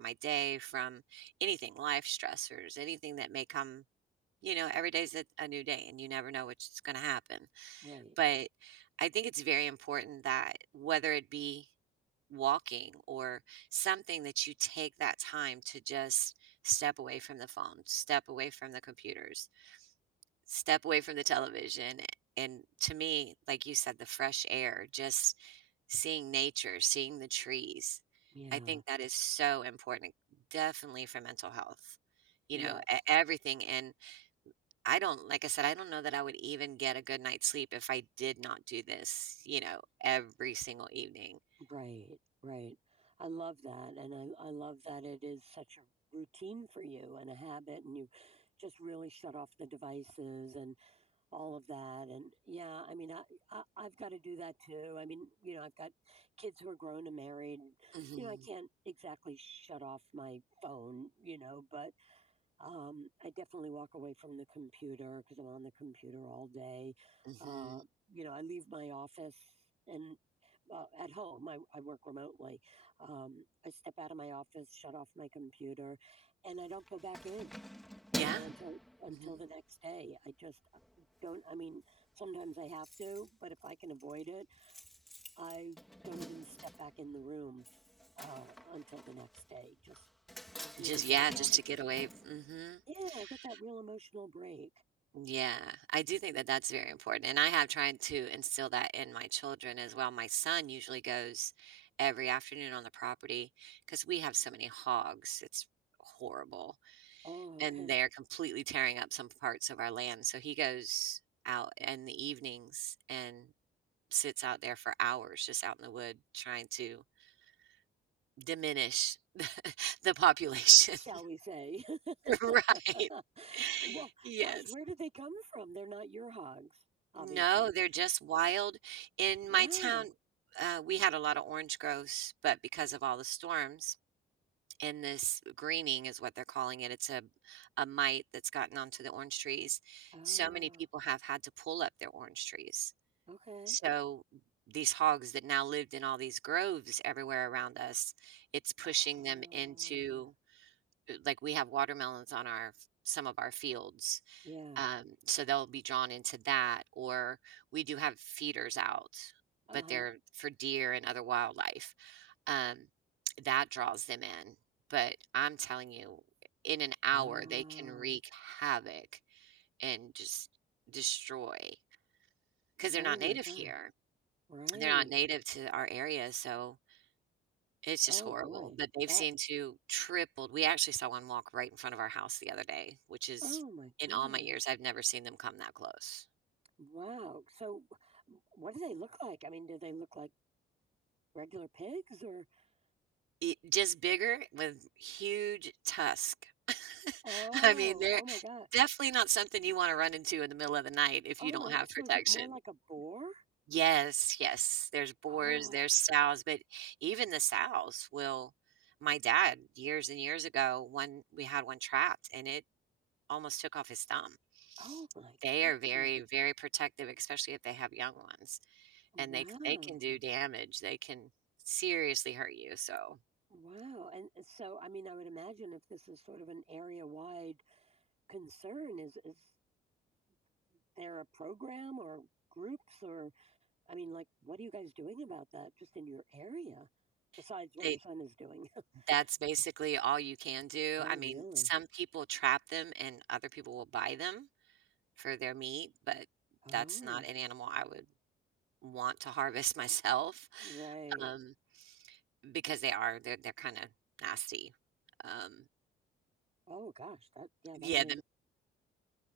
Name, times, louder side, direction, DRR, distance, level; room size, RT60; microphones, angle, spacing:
voice 1, 0.0-3.8 4.4-11.6 12.3-19.8 20.5-22.1 22.4-25.6 25.9-28.0 28.5-30.1 30.5-31.7 32.5-34.2 34.8-41.4 57.9-58.3 67.3-67.8 78.2-78.5 79.1-79.4 90.8-92.8 93.1-93.3 95.1-105.6 106.0-107.3 107.6-111.2 111.4-113.5 114.1-117.0 118.4-121.1 122.3-123.1 123.5-124.6 127.2-130.1 130.5-134.0 134.8-138.2 138.5-142.9 143.7-144.2 144.7-150.3 151.1-152.7 153.0-154.5 154.8-159.3 159.7-162.9 163.4-164.5 164.9-166.2 166.6-169.1 169.4-169.5 169.8-170.5 170.9-171.7 172.8-173.9 174.7-176.8 177.8-183.6 184.0-186.2 193.4-198.4 198.7-202.5 203.7-208.5 209.0-212.6 213.3-215.0 215.4-221.3 221.7-223.2 237.8-238.0 239.1-244.5 245.2-246.2 246.7-248.0 248.8-250.9 251.2-251.5 251.8-252.2 252.4-253.9 254.2-254.7 255.2-255.6 257.8-258.2, right 12 dB, 80° right, 4.5 m, -35 dB
voice 2, 7.8-8.2 28.3-28.8 32.5-32.9 41.6-42.2 42.4-45.9 46.1-62.3 62.6-69.5 69.9-70.2 70.4-77.6 78.2-80.6 81.0-84.8 85.4-87.6 88.2-90.1 90.6-91.6 92.9-94.7 107.2-107.9 121.1-122.6 122.9-126.8 127.1-127.7 129.4-130.1 140.1-140.9 143.3-143.8 148.8-150.3 154.4-154.8 159.7-160.1 167.1-168.1 172.9-173.7 174.5-175.1 178.1-178.8 179.1-179.3 183.4-184.5 186.8-190.3 191.3-192.7 197.2-198.7 201.4-203.4 205.3-205.8 214.8-216.1 219.1-220.0 223.5-228.0 228.3-229.5 230.7-232.3 232.6-233.6 233.9-236.9 237.4-239.1 240.9-241.7 246.6-247.3 250.6-251.3 256.7-258.2, right 4 dB, 30° right, 5.3 m, -47 dB
Keys jangling, 76.5-79.6 80.1-80.3 80.7-81.4 81.6-81.7 82.0-82.1 82.3-93.1 93.3-93.4, equal, ahead, 3.9 m, -49 dB
open air
cardioid pair, 90°, 20 cm